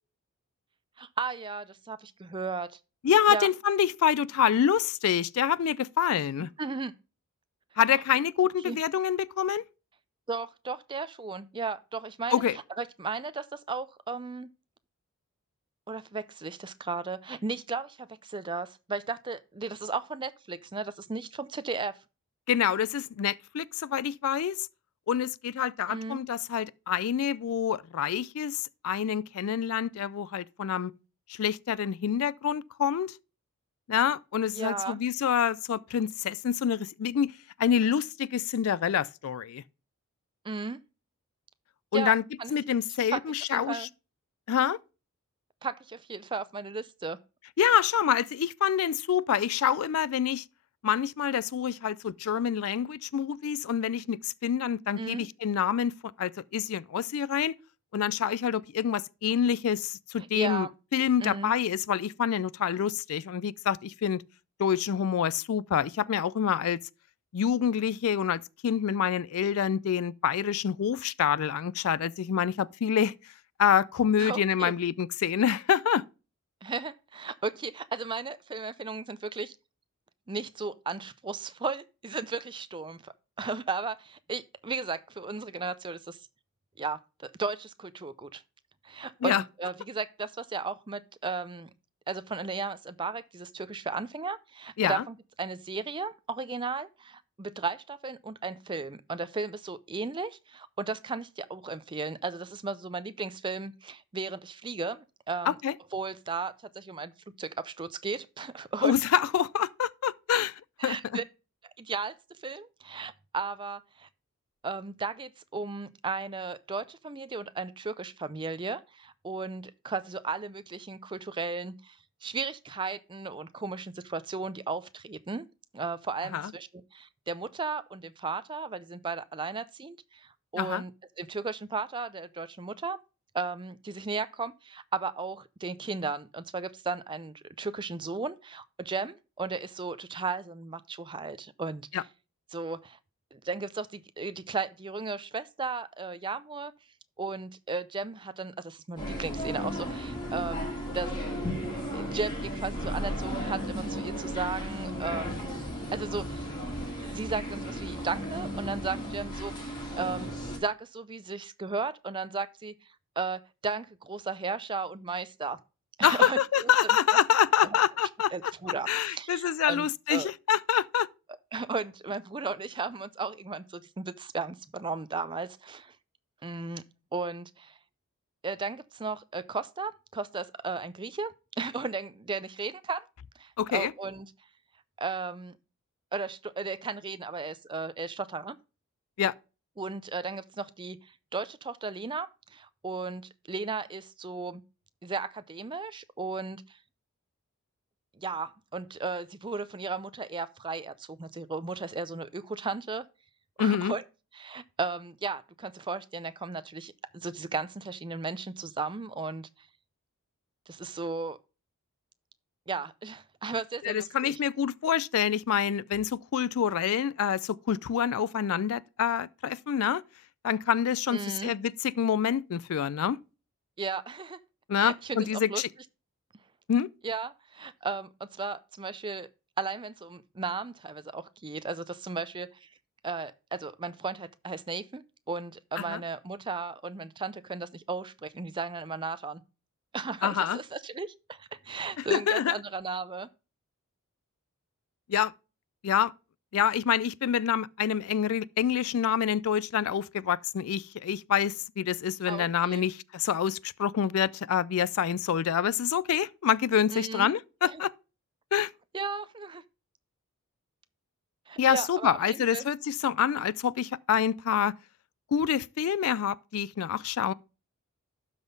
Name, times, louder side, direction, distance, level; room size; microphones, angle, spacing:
voice 1, 1.0-2.8 3.3-3.5 6.6-6.9 7.9-8.0 8.6-8.8 10.3-12.3 12.8-14.5 15.9-22.0 25.9-26.2 34.5-35.0 40.4-40.8 41.9-42.5 43.1-43.2 43.5-43.9 45.6-47.2 55.0-55.3 60.3-60.7 61.2-61.5 74.2-74.7 76.6-79.5 80.3-86.2 86.8-88.4 88.8-91.7 92.1-105.6 105.9-107.1 107.4-109.0 110.8-111.2 111.8-112.1 112.4-114.1 114.6-122.0 122.2-125.5 125.7-130.9 131.2-133.0 133.3-142.0 142.5-143.0 143.3-146.7 147.2-150.7 150.9-151.1 151.9-155.4 155.9-156.5 157.0-160.3 160.6-162.7 163.2-165.6 166.0-166.7 167.6-167.8 168.3-170.3 171.5-175.9 176.4-176.8 177.1-177.8 178.4-183.1 183.4-184.3 185.0-185.5 186.1-188.6 189.8-193.2 193.5-194.6 195.0-196.8 198.2-203.1 203.6-204.0 204.3-209.5 210.7-211.4 212.7-214.3 221.1-221.5 223.8-224.4 224.7-225.6 227.0-229.3 229.6-232.7 233.0-239.4 239.9-243.3 252.3-252.9 256.9-257.3 257.6-257.8 258.9-259.6 261.5-262.2 262.5-262.7, right 4 dB, 20° right, 0.4 m, -35 dB
voice 2, 3.0-6.5 7.8-9.6 12.3-12.6 22.5-24.7 25.1-30.9 31.3-33.2 33.9-37.3 37.6-39.6 41.9-42.2 42.5-43.9 44.5-44.8 47.6-50.4 50.8-57.5 57.9-64.2 64.6-66.8 67.3-73.1 73.6-76.0 89.2-89.4 94.8-95.0 105.5-105.7 108.8-111.0 126.3-126.5 130.6-130.8 141.9-142.0 166.0-168.5 168.9-171.1 183.6-183.9 189.2-189.3 203.6-203.9 213.8-220.0 220.4-223.2 224.7-225.7 226.7-226.9 235.8-236.0 240.2-240.6 242.0-242.6 245.1-245.3 245.8-246.1 246.5-257.9 258.5-258.7 261.6-264.7 265.3-267.3, left 9 dB, 75° left, 0.3 m, -26 dB
sound 1, 149.0-160.6, equal, 20° left, 2.6 m, -35 dB
12.0 x 4.1 x 5.2 m
head